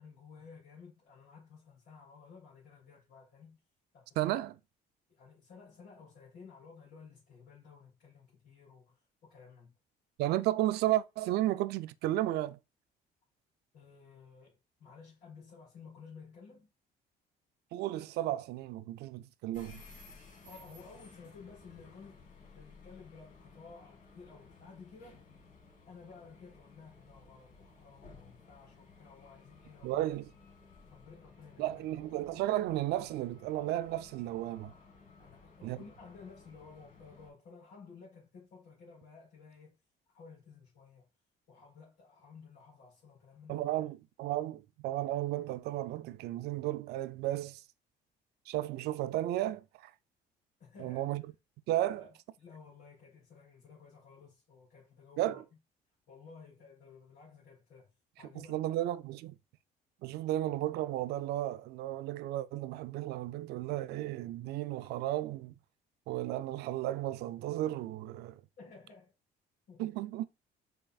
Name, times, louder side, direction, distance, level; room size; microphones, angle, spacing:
voice 1, 0.0-3.6 3.9-4.4 5.1-9.7 13.7-16.7 20.4-22.2 22.5-25.3 25.9-30.1 30.9-31.8 35.2-39.8 40.1-41.1 41.5-43.9 50.6-51.0 52.0-52.1 52.4-55.4 56.1-57.9 58.2-58.9 68.6-69.1 69.7-70.0, left 5 dB, 70° left, 2.9 m, -54 dB
voice 2, 4.2-4.5 10.2-12.6 17.7-19.8 29.8-30.3 31.6-34.7 35.6-35.8 43.5-47.6 48.5-49.9 50.8-51.2 51.7-52.0 55.2-55.4 58.5-59.4 60.0-65.5 66.1-68.4 69.8-70.3, right 14 dB, 75° right, 0.4 m, -33 dB
sound 1, 19.5-37.3, left 4 dB, 50° left, 2.3 m, -57 dB
5.5 x 3.7 x 2.3 m
cardioid pair, 110°, 17 cm